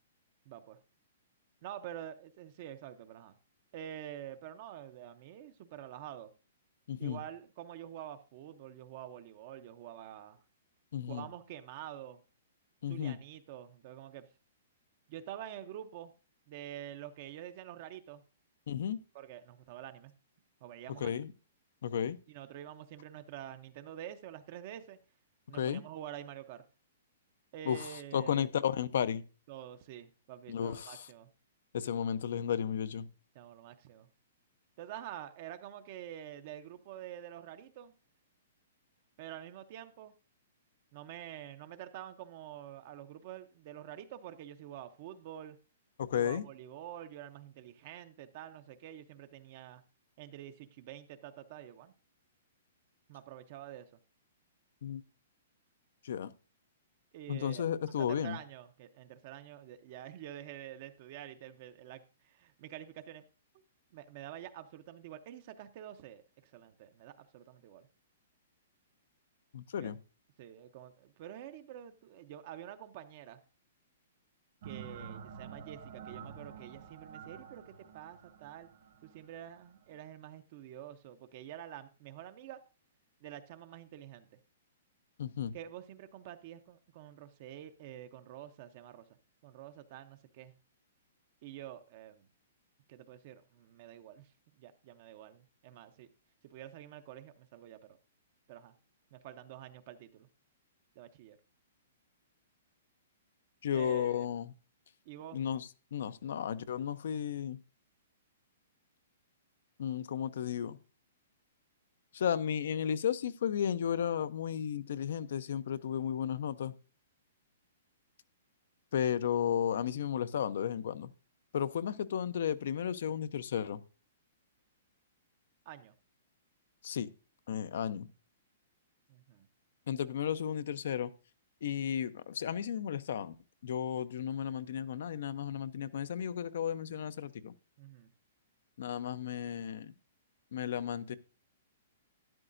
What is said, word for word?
Va, pues. No, pero eh, sí, sí, exacto, pero ajá. Eh, pero no, de a mí súper relajado. Ujú, Igual como yo jugaba fútbol, yo jugaba voleibol, yo jugaba, ujú, jugábamos quemado, ujú, zulianito, entonces como que pf, yo estaba en el grupo de los que ellos decían los raritos, ujú. porque nos gustaba el anime, lo Ok, veíamos anime, ok, y nosotros íbamos siempre en nuestra Nintendo D S o las tres D S y nos ok. poníamos a jugar ahí Mario Kart. Uf, todos Eh, conectados en party. todo, sí, papi, eso era lo Uf, máximo, ese momento legendario, mi bello. chamo, lo máximo. Entonces, ajá, era como que del grupo de, de los raritos, pero al mismo tiempo no me, no me trataban como a los grupos de, de los raritos porque yo sí jugaba fútbol, Ok, yo jugaba voleibol, yo era el más inteligente, tal, no sé qué, yo siempre tenía entre dieciocho y veinte ta, ta, ta, y bueno, me aprovechaba de eso. mm, ya. Y eh, Entonces hasta estuvo tercer bien. año, que en tercer año de- ya yo dejé de, de estudiar y te- empe- la- mis calificaciones me, me daba ya absolutamente igual. Eri, sacaste doce, excelente, me da absolutamente igual. ¿En Que, serio? sí, eh, como, pero Eri, pero tú- eh, yo, había una compañera que se llama Jessica, que yo me acuerdo que ella siempre me decía, Eri, pero ¿qué te pasa, tal? Tú siempre eras, eras el más estudioso, porque ella era la mejor amiga de la chama más inteligente. Ujú, Que vos siempre compartías con, con Rosé, eh, con Rosa, se llama Rosa, con Rosa, tal, no sé qué. Y yo, eh, ¿qué te puedo decir? Me da igual, ya, ya me da igual. Es más, si, si pudiera salirme al colegio, me salgo ya, pero, pero ajá, me faltan dos años para el título de bachiller. Eh, yo ¿Y vos? no, s- no, no, yo no fui, mm, ¿cómo te digo? O sea, mi, en el liceo sí fue bien, yo era muy inteligente, siempre tuve muy buenas notas, pero a mí sí me molestaban de vez en cuando. Pero fue más que todo entre primero, segundo y tercero. Año. Sí, eh, año. Ujú. Entre primero, segundo y tercero. Y o sea, a mí sí me molestaban. Yo, yo no me la mantenía con nadie, nada más me la mantenía con ese amigo que te acabo de mencionar hace ratito. Ujú. Nada más me, me la mantenía.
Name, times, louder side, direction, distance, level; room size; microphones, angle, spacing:
voice 1, 0.5-0.8 1.6-3.4 3.7-6.3 7.0-10.4 11.1-12.2 12.9-14.3 15.1-16.1 16.5-18.2 19.1-20.1 20.6-21.1 22.3-25.0 25.5-26.6 27.5-28.5 29.5-31.3 33.3-34.1 34.8-37.9 39.2-40.1 40.9-45.6 46.1-49.8 50.2-51.9 53.1-53.9 57.1-57.6 58.0-63.2 63.9-67.9 69.8-69.9 70.4-73.4 74.6-78.7 79.0-82.6 83.2-84.3 85.5-89.1 89.4-90.5 91.4-92.3 92.9-94.3 94.6-96.1 96.4-98.0 98.5-98.7 99.1-100.3 101.0-101.4 103.7-104.3 105.1-105.4 125.7-125.9 129.1-129.5 137.8-138.1, right 11 dB, 40° right, 0.6 m, -47 dB
voice 2, 6.9-7.2 10.9-11.3 12.8-13.2 18.7-19.0 21.0-21.3 21.8-22.2 25.5-25.8 27.6-29.2 30.5-31.1 31.7-33.1 46.0-46.4 54.8-55.0 56.0-56.3 57.3-58.4 69.5-70.0 85.2-85.5 103.6-104.5 105.3-107.6 109.8-110.8 112.1-116.7 118.9-121.1 121.5-123.8 126.8-127.1 127.5-128.1 129.9-131.1 131.6-133.3 133.6-137.5 138.8-139.9 140.5-141.2, left 9 dB, 65° left, 0.6 m, -34 dB
sound 1, 74.6-80.0, right 7 dB, 60° right, 1.3 m, -49 dB
12.0 x 10.0 x 2.6 m
hypercardioid pair, 160°, 0 cm